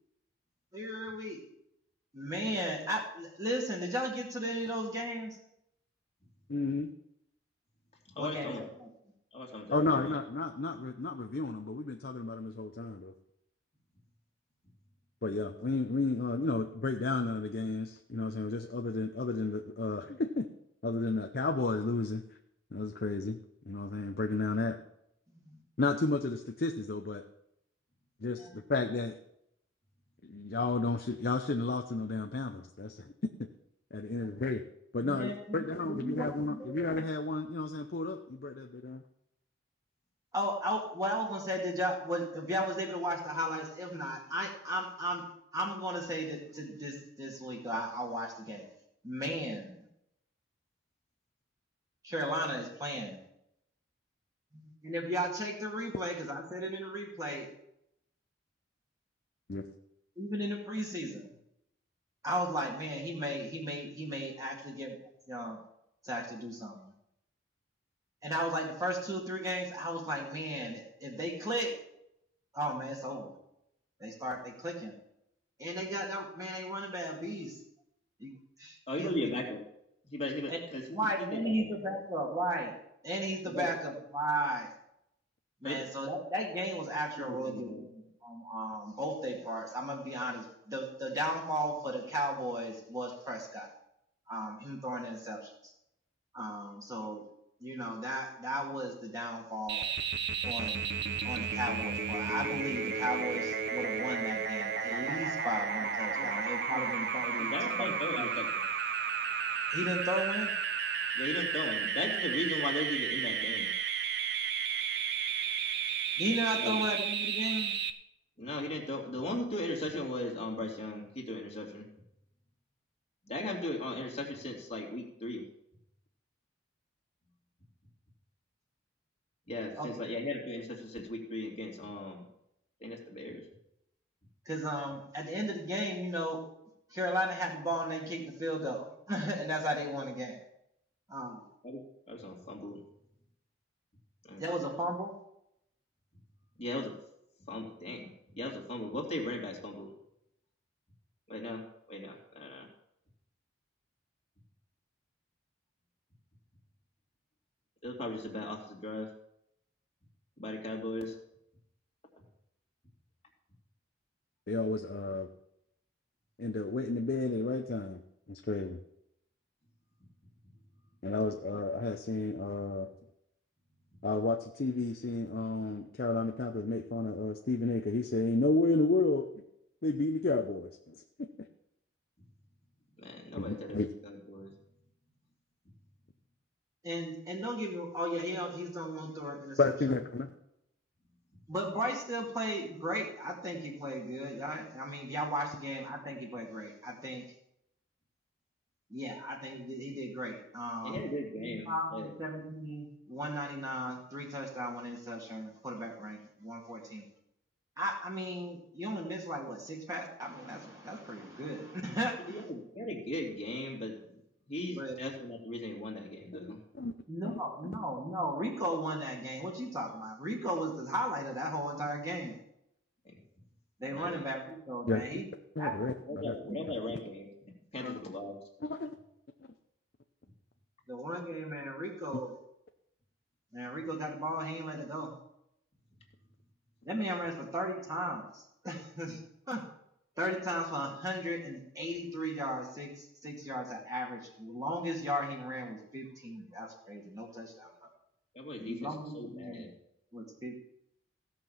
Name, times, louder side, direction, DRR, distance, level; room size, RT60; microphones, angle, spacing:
voice 1, 0.7-1.4 2.1-5.4 8.2-8.9 25.3-25.5 28.4-28.5 34.1-34.3 35.0-37.0 40.3-45.2 45.5-48.7 49.0-49.8 52.0-53.2 54.5-57.5 60.2-61.3 62.2-65.0 65.3-65.6 66.0-66.9 68.2-71.8 72.5-73.3 74.0-74.9 75.6-77.6 78.2-79.4 80.5-80.6 80.9-82.7 83.0-84.7 85.6-93.7 94.3-95.5 96.3-97.2 97.6-99.9 100.4-100.8 101.2-108.3 109.7-110.5 116.2-117.7 129.8-130.1 134.5-136.4 136.9-140.4 141.1-141.5 144.4-145.1 186.8-189.7 191.5-197.3 198.9-201.1 201.4-207.1 207.8-212.4 214.7-215.0 217.1-222.4 223.8-225.2 225.6-225.8 226.4-226.6 230.9-232.3 233.5-235.1 236.8-239.2 239.5-239.6 240.2-247.7 248.6-249.7 250.1-250.6, equal, 20° right, -1 dB, 2.2 m, -36 dB
voice 2, 6.5-6.9 9.7-13.1 15.2-20.5 20.8-22.2 22.7-23.4 23.7-24.8 25.8-27.2 28.2-29.2 30.2-33.1 33.4-33.5 33.9-34.6 34.9-39.0 59.5-59.6 164.5-165.3 166.4-168.0 168.3-168.8 171.0-172.9 174.0-179.4 179.8-181.3 183.4-183.9 189.6-190.4 216.3-216.9 217.2-217.4 224.9-225.2 225.6-226.4 226.7-226.8 227.8-228.0 228.6-228.9, left 3 dB, 55° left, 6 dB, 0.7 m, -32 dB
voice 3, 8.1-8.6 9.3-10.1 78.9-79.6 80.0-80.8 81.2-82.0 83.4-83.7 85.6-85.8 87.2-87.8 106.2-106.3 106.7-106.8 107.3-108.5 111.1-113.7 116.6-116.8 118.4-121.8 123.3-125.4 129.5-132.2 132.8-133.4 141.6-141.8 142.1-142.8 144.2-144.4 146.6-146.9 147.5-149.9 151.3-151.6 151.9-152.7 157.8-159.1 160.4-161.1 183.0-184.5 200.8-202.1 212.3-214.0 214.5-216.6 223.9-224.2 226.1-227.3 227.7-228.4 248.3-248.9 249.1-249.7, left 1 dB, 35° left, 0 dB, 2.5 m, -38 dB
sound 1, 99.7-117.9, right 7 dB, 60° right, 0.8 m, -33 dB
16.0 x 5.9 x 7.2 m, 0.77 s
head